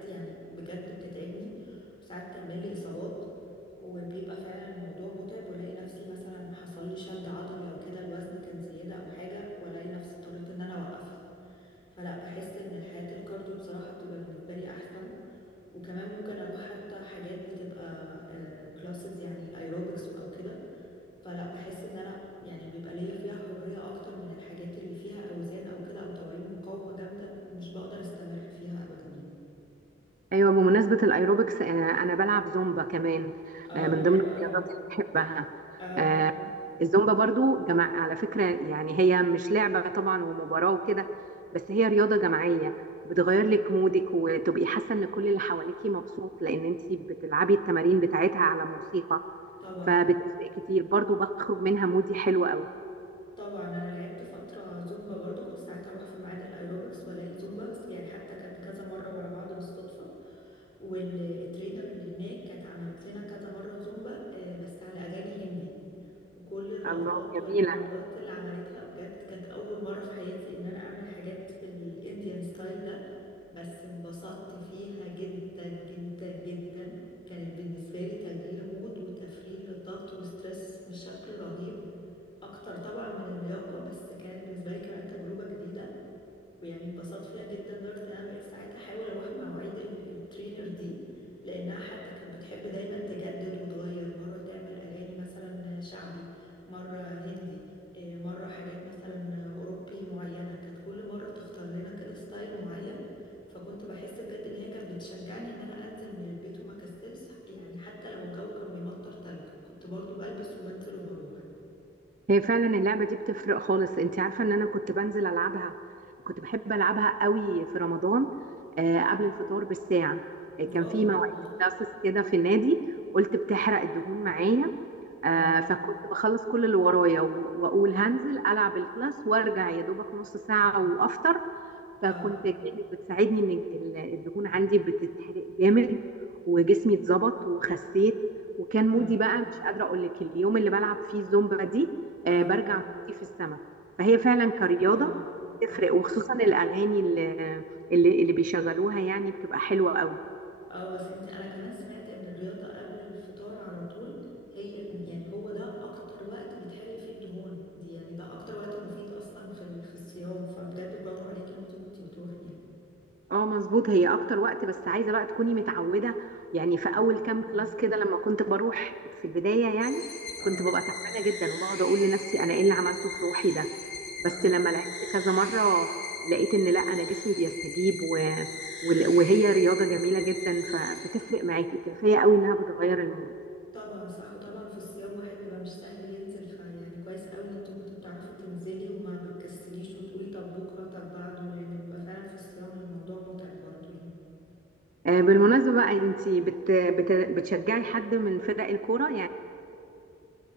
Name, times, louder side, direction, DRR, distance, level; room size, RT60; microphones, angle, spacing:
voice 1, 0.0-3.2 3.8-11.2 11.4-15.2 15.7-20.9 21.2-29.3 33.6-34.6 35.8-36.5 49.6-50.0 53.4-65.7 66.3-73.2 73.5-77.0 77.3-81.8 82.4-85.9 86.6-91.0 91.4-97.6 97.9-111.4 120.6-121.5 125.3-125.7 132.0-132.4 138.9-139.2 142.3-142.6 144.9-145.3 145.7-145.9 150.7-154.2 154.5-162.6 166.9-167.0 167.4-167.7 170.4-170.7 174.3-174.5 183.7-194.2, equal, 25° left, -1 dB, 6.4 m, -40 dB
voice 2, 30.3-34.6 34.9-35.5 36.0-36.3 36.8-41.1 41.5-42.7 43.0-49.2 49.9-52.7 66.8-67.2 67.5-67.8 112.3-115.7 116.3-118.3 118.8-120.2 120.6-121.3 121.6-121.8 122.0-122.8 123.1-124.7 125.2-125.8 126.1-131.4 132.0-132.8 133.1-134.9 135.2-136.0 136.5-138.1 138.6-141.9 142.2-142.8 143.4-143.6 144.0-145.1 145.6-147.6 147.9-150.2 163.3-168.9 169.2-170.0 170.4-173.7 174.2-174.8 175.1-175.9 176.2-178.5 178.8-183.3 195.0-199.3, right 3 dB, 45° right, 12 dB, 0.7 m, -25 dB
sound 1, 169.8-181.7, left 5 dB, 65° left, 5.0 m, -39 dB
23.0 x 23.0 x 9.2 m, 2.9 s
head